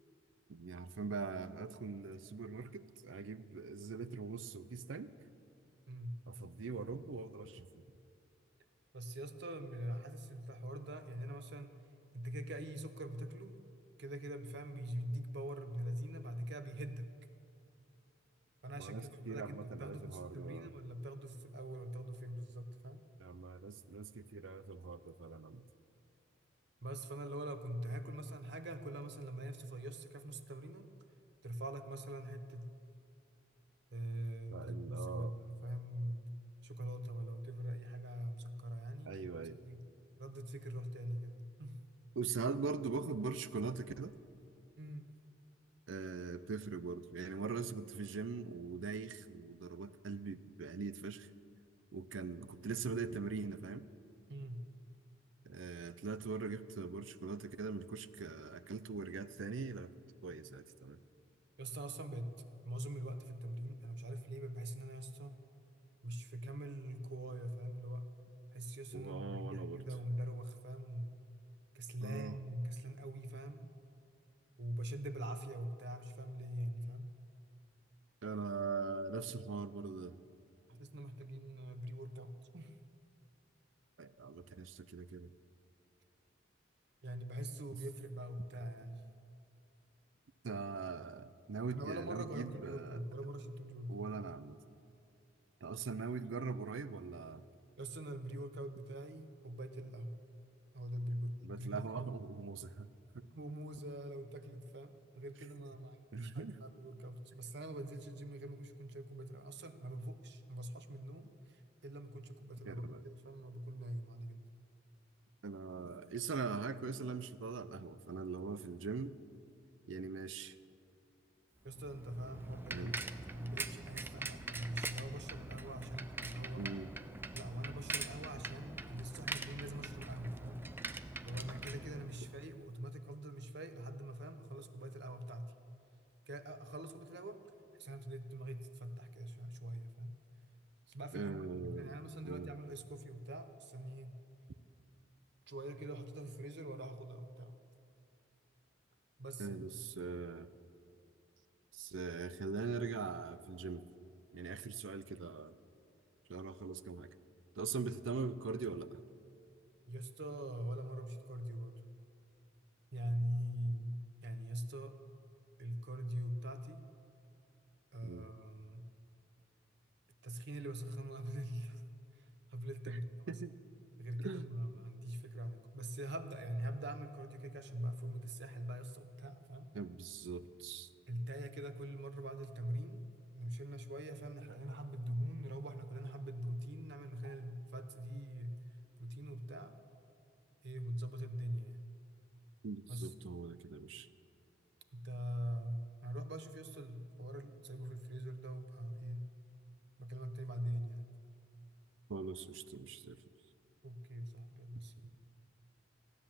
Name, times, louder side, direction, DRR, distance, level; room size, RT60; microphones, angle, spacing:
voice 1, 0.5-5.1 6.3-7.8 18.8-20.7 23.2-25.6 34.5-35.3 39.1-39.6 42.2-44.1 45.9-51.3 51.9-53.8 55.5-59.9 60.2-61.0 68.9-69.8 72.0-72.4 78.2-80.2 84.0-85.3 90.4-93.0 93.9-94.6 95.6-97.4 101.4-102.9 103.1-103.3 106.1-106.6 112.6-113.0 115.4-119.2 119.9-120.5 122.7-123.0 126.6-126.9 141.1-141.9 142.2-142.5 149.4-150.5 151.7-153.8 154.3-155.6 156.3-157.1 157.6-159.0 168.0-168.3 172.9-173.0 173.3-173.6 174.2-174.5 179.7-180.9 192.6-194.1 202.1-203.2, right 4 dB, 90° right, 15 dB, 0.5 m, -42 dB
voice 2, 5.9-6.2 8.9-11.8 12.1-13.6 14.0-17.1 18.6-23.0 26.8-30.9 31.4-32.7 33.9-36.2 36.6-39.4 39.6-39.9 40.2-41.8 44.8-45.1 54.3-54.7 61.6-62.3 62.6-65.4 66.0-68.1 68.5-71.3 71.7-73.7 74.6-77.1 80.7-82.7 87.0-89.1 91.7-94.1 96.2-96.3 97.8-100.2 100.7-102.1 103.3-114.4 121.6-126.6 127.3-130.6 131.2-135.5 136.3-137.4 137.8-140.2 140.9-144.2 145.5-147.5 149.2-149.8 159.9-161.8 162.9-163.9 164.2-165.0 165.6-166.8 167.9-168.9 170.2-171.8 172.5-173.4 174.0-179.7 181.1-183.0 183.3-188.6 189.0-189.8 190.6-191.9 192.9-193.1 194.9-199.3 200.0-201.2 203.8-205.1, right 1 dB, 60° right, 10 dB, 0.8 m, -43 dB
Bicycle, 121.7-132.6, right 3 dB, 10° right, 0.4 m, -44 dB
15.5 x 9.7 x 7.4 m, 2.6 s
head